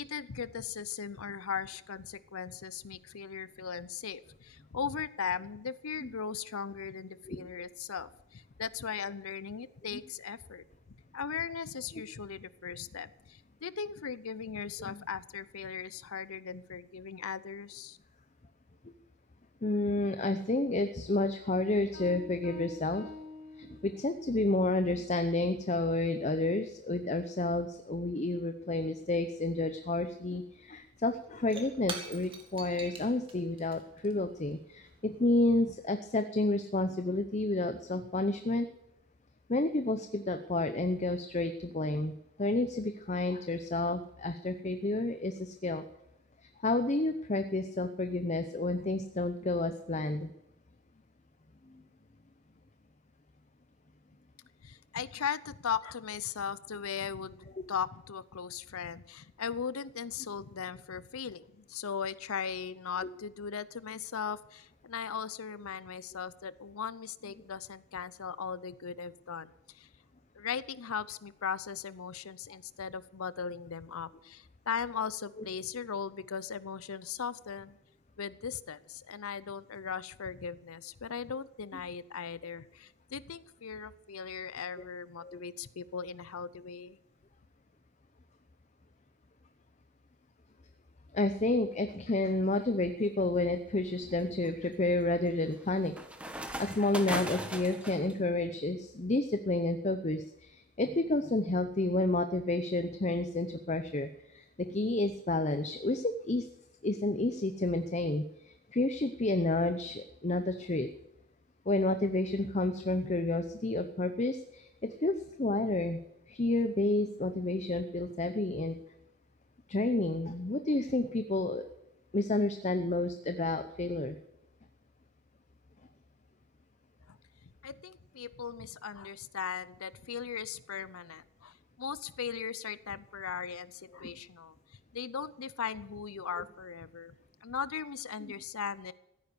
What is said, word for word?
Repeated criticism or harsh consequences make failure feel unsafe. Over time, the fear grows stronger than the failure itself. That's why unlearning it takes effort. Awareness is usually the first step. Do you think forgiving yourself after failure is harder than forgiving others? Mm, I think it's much harder to forgive yourself. We tend to be more understanding toward others. With ourselves, we replay mistakes and judge harshly. Self forgiveness requires honesty without cruelty. It means accepting responsibility without self punishment. Many people skip that part and go straight to blame. Learning to be kind to yourself after failure is a skill. How do you practice self forgiveness when things don't go as planned? I tried to talk to myself the way I would talk to a close friend. I wouldn't insult them for failing. So I try not to do that to myself. And I also remind myself that one mistake doesn't cancel all the good I've done. Writing helps me process emotions instead of bottling them up. Time also plays a role because emotions soften with distance, and I don't rush forgiveness, but I don't deny it either. Do you think fear of failure ever motivates people in a healthy way? I think it can motivate people when it pushes them to prepare rather than panic. A small amount of fear can encourage is discipline and focus. It becomes unhealthy when motivation turns into pressure. The key is balance, which is- isn't easy to maintain. Fear should be a nudge, not a treat. When motivation comes from curiosity or purpose, it feels lighter. Fear based motivation feels heavy and draining. What do you think people misunderstand most about failure? I think people misunderstand that failure is permanent. Most failures are temporary and situational. They don't define who you are forever. Another misunderstanding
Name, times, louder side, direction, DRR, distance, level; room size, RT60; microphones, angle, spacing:
voice 1, 0.0-10.6 11.1-18.0 54.6-69.9 70.3-77.8 78.2-87.0 127.1-127.2 127.4-137.2 137.4-138.9, left 6 dB, 90° left, 18 dB, 0.6 m, -38 dB
voice 2, 19.6-23.1 23.6-38.7 39.5-45.8 46.6-50.3 63.0-63.1 75.4-75.5 85.2-85.4 91.1-95.9 96.6-106.5 106.8-110.9 111.7-116.0 116.3-118.8 119.7-121.6 122.1-124.2, left 2 dB, 35° left, 9 dB, 0.7 m, -30 dB
Piano, 21.9-24.3, left 3 dB, 50° left, 4.5 m, -47 dB
Shatter / Crushing, 30.5-30.6 30.8-35.7, right 3 dB, 25° right, 2.1 m, -46 dB
sound 1, 92.6-92.9 93.5-98.1, right 1 dB, 5° right, 1.1 m, -40 dB
15.5 x 9.4 x 6.9 m, 0.89 s
head